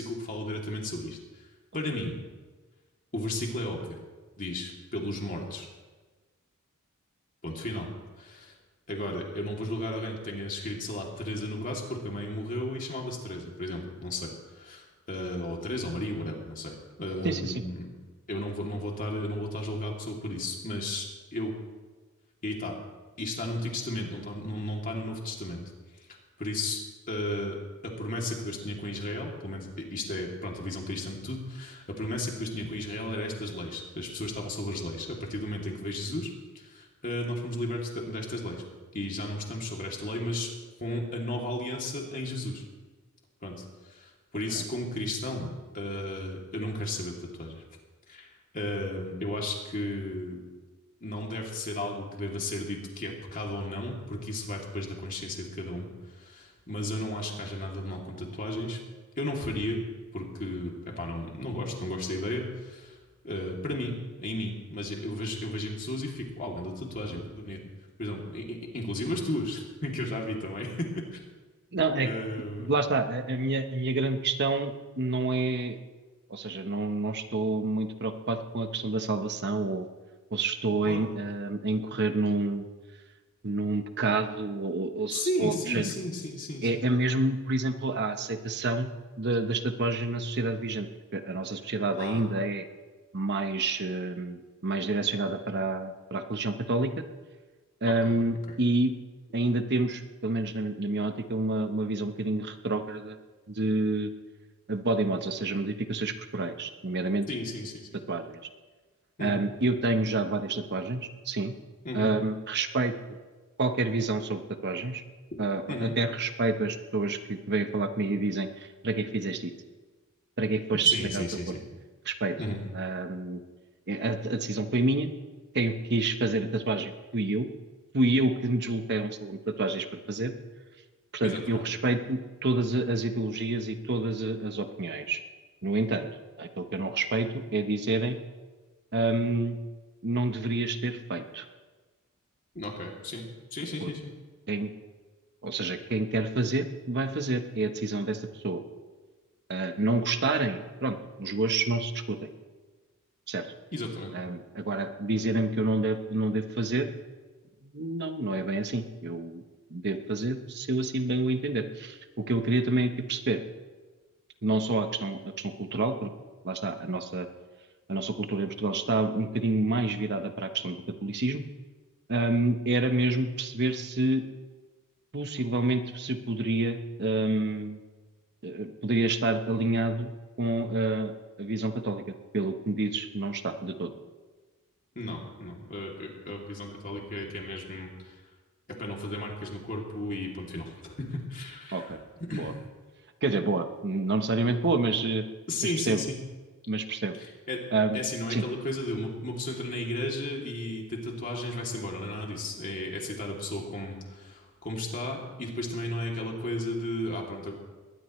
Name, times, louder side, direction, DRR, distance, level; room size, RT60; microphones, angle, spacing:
voice 1, 0.0-1.5 1.7-2.1 3.1-4.0 4.4-5.7 7.4-7.9 8.2-8.5 8.9-17.9 18.3-21.5 22.4-22.8 23.2-25.6 26.4-26.8 27.1-38.6 38.9-40.5 40.8-42.6 43.4-47.6 48.1-48.3 48.5-50.4 51.0-58.8 59.2-59.8 60.1-63.0 63.2-67.6 68.0-71.2 72.0-72.7 80.8-81.1 85.1-86.8 92.0-92.2 97.8-98.2 107.3-107.9 109.2-109.4 111.8-112.1 115.7-115.9 120.8-121.6 122.4-122.6 131.2-131.6 142.5-143.2 143.5-144.1 153.7-154.1 184.9-188.1 188.7-192.6 195.5-196.2 197.2-197.6 197.9-207.5, left 1 dB, 40° left, 0 dB, 3.0 m, -34 dB
voice 2, 17.2-17.5 44.5-44.6 71.7-72.1 72.6-75.8 76.3-79.9 80.3-82.7 83.4-85.9 86.6-88.9 89.2-92.7 93.1-96.9 97.8-98.9 99.3-103.2 103.5-104.1 104.7-107.3 108.1-108.4 109.2-111.5 111.9-112.9 113.6-115.0 115.4-119.5 120.4-121.5 122.1-122.4 122.7-123.4 123.9-125.1 125.5-127.5 127.9-130.3 131.1-135.2 135.6-136.1 136.4-138.2 138.9-139.6 140.0-141.4 143.8-143.9 144.5-144.7 145.4-148.6 149.5-152.2 153.3-153.5 154.1-156.9 157.6-159.4 159.7-163.4 164.4-166.1 166.4-167.3 167.9-171.4 172.1-174.3 175.1-177.8 178.4-180.1 180.4-181.1 181.4-182.0 182.3-183.9 191.7-192.0 192.3-192.5 193.2-195.2 195.6-196.0 196.7-197.1 197.7-198.0 198.3-198.4, right 2 dB, 50° right, 8 dB, 1.2 m, -28 dB
21.0 x 19.5 x 3.3 m, 1.3 s
head